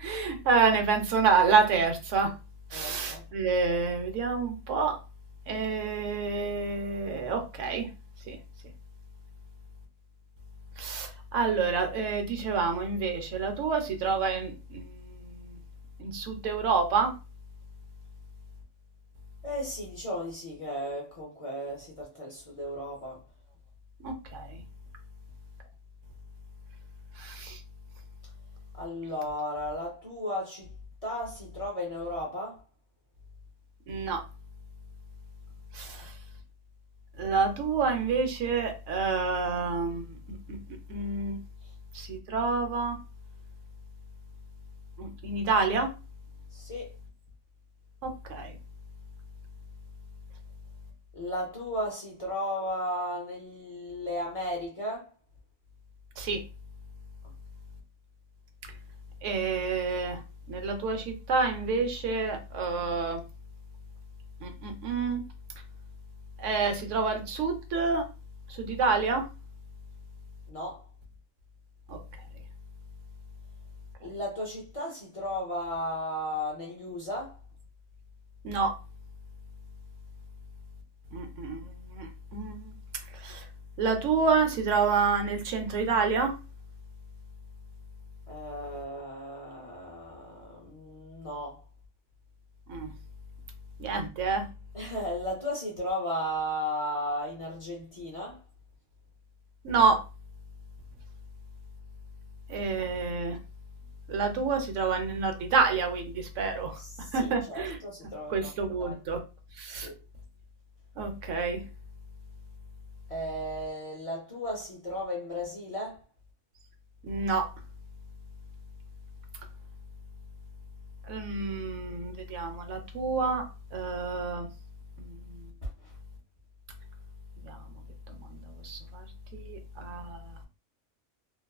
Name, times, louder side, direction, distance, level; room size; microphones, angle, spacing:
voice 1, 0.0-2.3 2.7-5.0 5.5-7.9 8.3-8.4 10.8-15.6 16.0-17.1 24.0-24.6 27.2-27.6 33.9-34.2 35.7-36.2 37.2-40.6 40.9-41.4 41.9-43.0 45.0-45.9 48.0-48.6 56.2-56.4 59.2-60.2 60.5-63.2 64.4-65.2 66.4-68.0 68.5-69.2 71.9-72.0 78.4-78.7 81.1-82.7 83.1-83.5 83.8-86.3 92.7-92.9 93.8-94.5 99.6-100.0 102.5-103.4 104.1-106.8 107.1-107.8 108.3-109.2 109.6-109.9 111.0-111.6 117.0-117.4 121.0-123.4 123.7-124.5 125.0-125.5 127.4-127.7 128.1-129.1 129.3-130.4, right 4 dB, 90° right, 1.0 m, -28 dB
voice 2, 2.7-3.3 19.4-23.2 28.8-30.7 31.0-32.6 46.5-46.9 51.1-55.1 70.5-70.8 74.0-77.4 88.3-91.6 94.7-98.4 106.8-109.0 109.7-110.0 113.1-116.0 125.6-125.9, left 1 dB, 40° left, 0.5 m, -35 dB
2.5 x 2.4 x 2.2 m
omnidirectional pair, 1.2 m